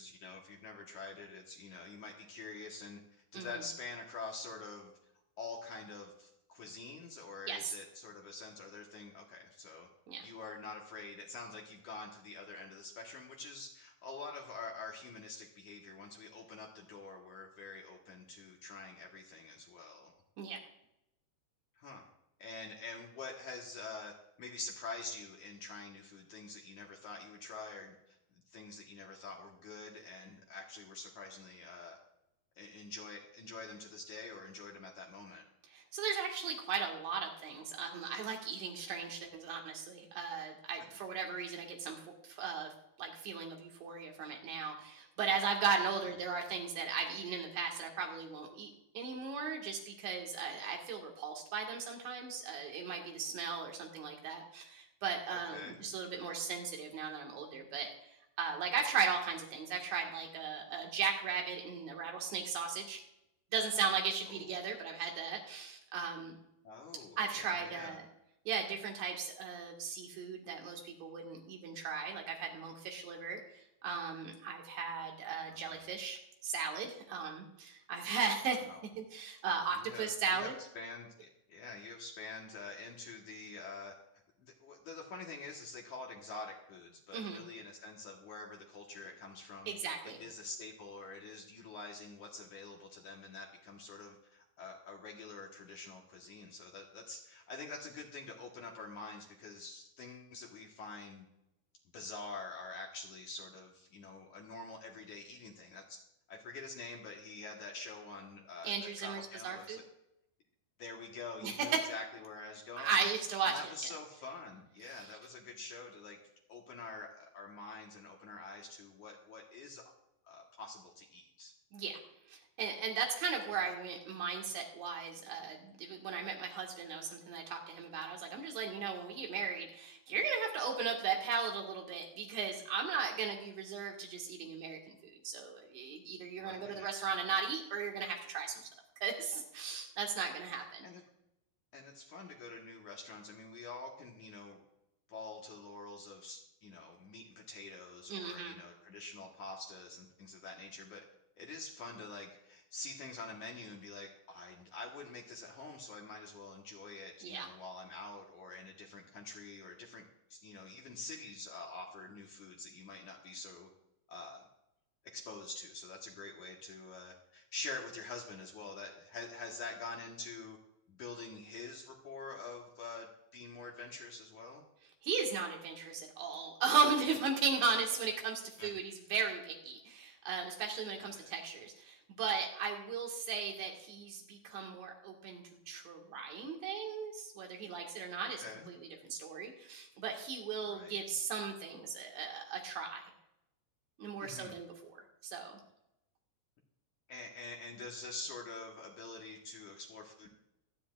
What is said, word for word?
you know, if you've never tried it, it's, you know, you might be curious. And does that Mhm. span across sort of all kind of cuisines, or is Yes. it sort of a sense, are there thing okay, so Yeah. you are not afraid. It sounds like you've gone to the other end of the spectrum, which is a lot of our, our humanistic behavior. Once we open up the door, we're very open to trying everything as well. Yeah. Huh. And and what has uh maybe surprised you in trying new food? Things that you never thought you would try, or things that you never thought were good and actually were surprisingly uh e- enjoy enjoy them to this day, or enjoyed them at that moment? So there's actually quite a lot of things. Um, I like eating strange things, honestly. Uh, I for whatever reason I get some fo- f- uh like feeling of euphoria from it now. But as I've gotten older, there are things that I've eaten in the past that I probably won't eat anymore, just because I, I feel repulsed by them sometimes. Uh, it might be the smell or something like that. But um, Okay. just a little bit more sensitive now that I'm older. But uh, like I've tried all kinds of things. I've tried like a, a jackrabbit and a rattlesnake sausage. Doesn't sound like it should be Oh. together, but I've had that. Um, Oh, I've okay. tried, Yeah. uh, yeah, different types of seafood that most people wouldn't even try. Like I've had monkfish liver. Um, I've had uh, Uh, jellyfish salad. Um, I've had wow. uh, You have octopus you have salad. spanned i- yeah, you have spanned uh, into the uh the, wh- the the funny thing is is they call it exotic foods, but Hmm. really in a sense of wherever the culture it comes from, it Exactly. is a staple, or it is utilizing what's available to them, and that becomes sort of a, a regular or traditional cuisine. So that that's I think that's a good thing to open up our minds, because things that we find bizarre are actually sort of, you know, a normal everyday eating thing. That's I forget his name, but he had that show on uh, the Andrew Travel Zimmer's Channel. Bizarre It was Food. there we go. You knew exactly where I was I going, used to and watch that it. was Yeah. so fun. Yeah, that was a good show to, like, open our uh, our minds and open our eyes to what what is, uh, possible to eat. Yeah. And, and that's kind of where I Beautiful. went mindset wise. Uh, d- when I met my husband, that was something that I talked to him about. I was like, I'm just letting you know, when we get married, you're gonna have to open up that palate a little bit, because I'm not gonna be reserved to just eating American food. So e- either you're gonna go to the Right. restaurant and not eat, or you're gonna have to try some stuff, because that's not gonna happen. And it and it's fun to go to new restaurants. I mean, we all can, you know, fall to the laurels of, s- you know, meat and potatoes, or, you Hmm. know, traditional pastas and things of that nature. But it is fun to, like, see things on a menu and be like, I, I wouldn't make this at home, so I might as well enjoy it, you Yeah. know, while I'm out or in a different country, or a different, you know, even cities uh, offer new foods that you might not be so uh, exposed to. So that's a great way to uh, share it with your husband as well. That has has that gone into building his rapport of uh, being more adventurous as well? He is not adventurous at all. Um, if I'm being honest, when it comes to food, he's very picky, um, especially when it comes to Okay. textures. But I will say that he's become more open to trying things. Whether he likes it or not is a Okay. completely different story. But he will Right. give some things a, a, a try, more so hmm than before. So And, and, and does this sort of ability to explore food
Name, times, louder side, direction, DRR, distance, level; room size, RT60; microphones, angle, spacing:
voice 1, 0.0-4.9 5.4-9.9 10.2-20.1 21.8-22.1 22.4-24.1 24.4-32.0 32.6-35.4 45.9-46.1 55.3-55.8 64.2-64.6 66.6-68.0 75.5-75.8 78.6-78.8 79.7-83.9 84.4-89.7 90.0-101.3 101.9-106.0 106.3-109.8 110.8-113.1 113.4-116.2 116.5-119.8 120.2-121.5 136.4-136.9 140.8-141.0 141.7-144.6 145.1-151.0 151.4-163.7 164.1-164.4 165.1-170.6 170.9-174.6 177.6-177.7 178.6-178.7 181.0-181.3 188.4-188.7 190.6-191.0 194.2-194.6 197.1-200.3, left 3 dB, 65° left, 0 dB, 2.1 m, -47 dB
voice 2, 35.7-42.0 42.2-42.7 43.0-57.9 58.4-63.0 63.5-66.4 67.2-68.0 68.5-78.7 79.0-80.5 87.1-87.4 89.7-90.2 108.6-109.8 111.4-111.9 112.8-113.6 121.7-122.0 122.3-138.6 139.0-140.9 148.1-148.5 157.2-157.5 175.0-188.8 189.0-193.0 194.0-194.7 194.9-195.6, right 6 dB, 85° right, 1 dB, 4.0 m, -37 dB
25.0 x 9.9 x 2.4 m, 0.83 s
omnidirectional pair, 4.9 m